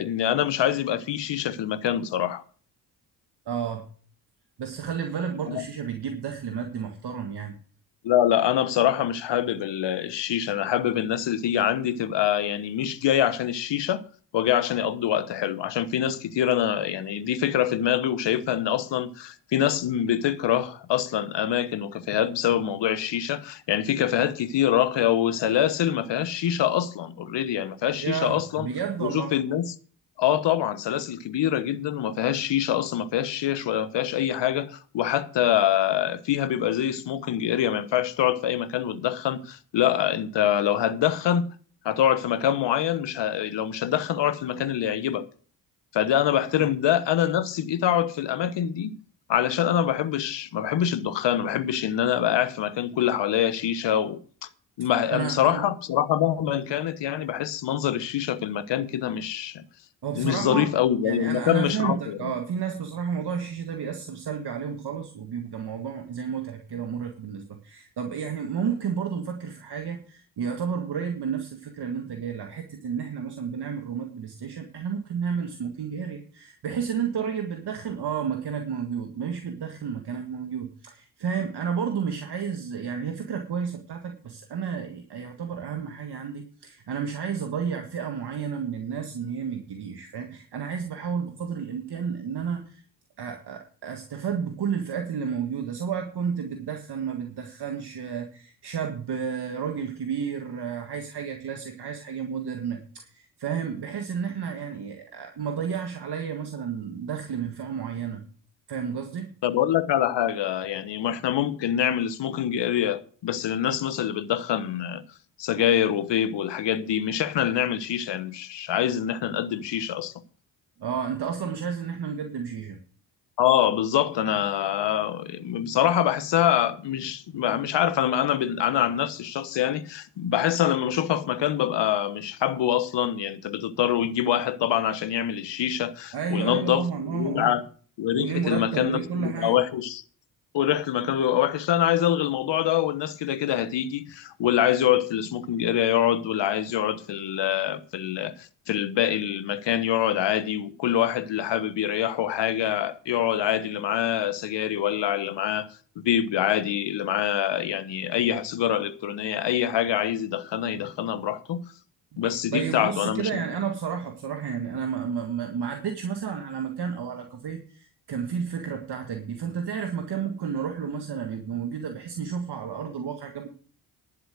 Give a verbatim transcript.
ان انا مش عايز يبقى فيه شيشه في المكان بصراحه. اه، بس خلي في بالك برضو الشيشة بتجيب دخل مادي محترم يعني. لا لا، انا بصراحه مش حابب ال- الشيشه. انا حابب الناس اللي تيجي عندي تبقى يعني مش جاي عشان الشيشه، هو جاي عشان يقضي وقت حلو. عشان في ناس كتير، انا يعني دي فكره في دماغي وشايفها ان اصلا في ناس بتكره اصلا اماكن وكافيهات بسبب موضوع الشيشه. يعني في كافيهات كتير راقيه وسلاسل ما فيهاش شيشه اصلا اوريدي، يعني ما فيهاش شيشه يا اصلا. بجد وشوف والله. الناس، اه طبعا سلاسل كبيره جدا وما فيهاش شيشه اصلا، ما فيهاش شيش ولا ما فيهاش اي حاجه. وحتى فيها بيبقى زي سموكينج اريا، ما ينفعش تقعد في اي مكان وتدخن. لا، انت لو هتدخن هتقعد في مكان معين، مش ه... لو مش هتدخن اقعد في المكان اللي يعجبك. فده انا بحترم ده. انا نفسي بقيت اقعد في الاماكن دي علشان انا ما بحبش ما بحبش الدخان، ما بحبش ان انا ابقى قاعد في مكان كل حواليا شيشه و... ما... انا بصراحه انا بصراحه مهما كانت يعني بحس منظر الشيشه في المكان كده مش هو مش ظريف بصراحة قوي، يعني يعني أنا المكان أنا مش راقي فهمتك. يعني. أه، في ناس بصراحة موضوع الشيشة ده بيأثر سلبي عليهم خالص، وبيبقى موضوع زي متعب كده ومرهق بالنسبة لهم. طب يعني ممكن برضو نفكر في حاجة يعتبر قريب من نفس الفكرة اللي أنت جاي لها، حتة إن إحنا مثلا بنعمل رومات بلاي ستيشن، إحنا ممكن نعمل سموكينج أريا، بحيث إن أنت راجل بتدخن أه مكانك موجود، مش بتدخن مكانك موجود. فاهم؟ أنا برضو مش عايز، يعني هي فكرة كويسة بتاعتك، بس أنا يعتبر أهم حاجة عندي، انا مش عايز اضيع فئه معينه من الناس ان هي ما تجيليش. فاهم؟ انا عايز بحاول بقدر الامكان ان انا أ- أ- استفاد بكل الفئات اللي موجوده، سواء كنت بتدخن ما بتدخنش، شاب، راجل كبير، عايز حاجه كلاسيك، عايز حاجه مودرن. فاهم؟ بحيث ان احنا يعني ما ضيعش عليا مثلا دخل من فئه معينه. فاهم قصدي؟ طب اقول لك على حاجه، يعني ما احنا ممكن نعمل سموكينج اريا بس للناس مثلا اللي بتدخن سجاير وفيب والحاجات دي، مش احنا اللي نعمل شيشه. يعني مش عايز ان احنا نقدم شيشه اصلا. اه، انت اصلا مش عايز ان احنا نقدم شيشه. اه بالظبط. انا بصراحه بحسها مش مش عارف. انا انا بن- انا عن نفسي الشخص يعني بحسها لما بشوفها في مكان ببقى مش حابه اصلا. يعني انت بتضطر وتجيب واحد طبعا عشان يعمل الشيشه ايوه ايوه وينظف طبعا، اه اه. ويدعك، وليه وريحه مرتب المكان وليه نفسه كل بيبقى حاجه. وحش. وريحه المكان بيبقى وحش. لا، انا عايز الغي الموضوع ده، والناس كده كده هتيجي. واللي عايز يقعد في السموكينج اريا يقعد، واللي عايز يقعد في ال في ال في الباقي المكان يقعد عادي. وكل واحد اللي حابب يريحه حاجه يقعد عادي. اللي معاه سجاير يولع، اللي معاه فيب عادي، اللي معاه يعني اي سيجاره الكترونيه اي حاجه عايز يدخنها يدخنها براحته. بس دي طيب بتاعته بص انا كده، مش. يعني انا بصراحه بصراحه يعني انا ما ما ما ما عدتش مثلا على مكان او على كافيه كان فيه الفكره بتاعتك دي، فانت تعرف مكان ممكن نروح له مثلا يبقى موجوده، بحيث نشوفها على ارض الواقع قبل.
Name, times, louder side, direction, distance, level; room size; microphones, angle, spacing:
voice 1, 0.0-2.4 5.5-5.6 8.0-14.0 14.3-28.7 29.0-29.7 30.2-41.4 41.8-45.3 45.9-49.0 49.3-54.2 54.8-59.6 60.2-62.3 109.4-115.0 115.4-120.1 123.4-136.9 137.1-137.6 138.0-140.0 140.5-155.7 156.0-161.6 162.2-163.4, left 10 dB, 60° left, 1.2 m, -25 dB
voice 2, 3.4-3.9 4.6-7.6 28.0-29.4 46.6-46.7 55.1-55.7 60.0-60.7 61.0-92.8 93.2-108.2 108.7-109.3 120.8-122.8 136.1-137.5 138.1-139.6 162.1-162.2 162.5-173.5, right 7 dB, 50° right, 1.7 m, -31 dB
11.5 x 7.4 x 6.5 m
hypercardioid pair, 45°, 49 cm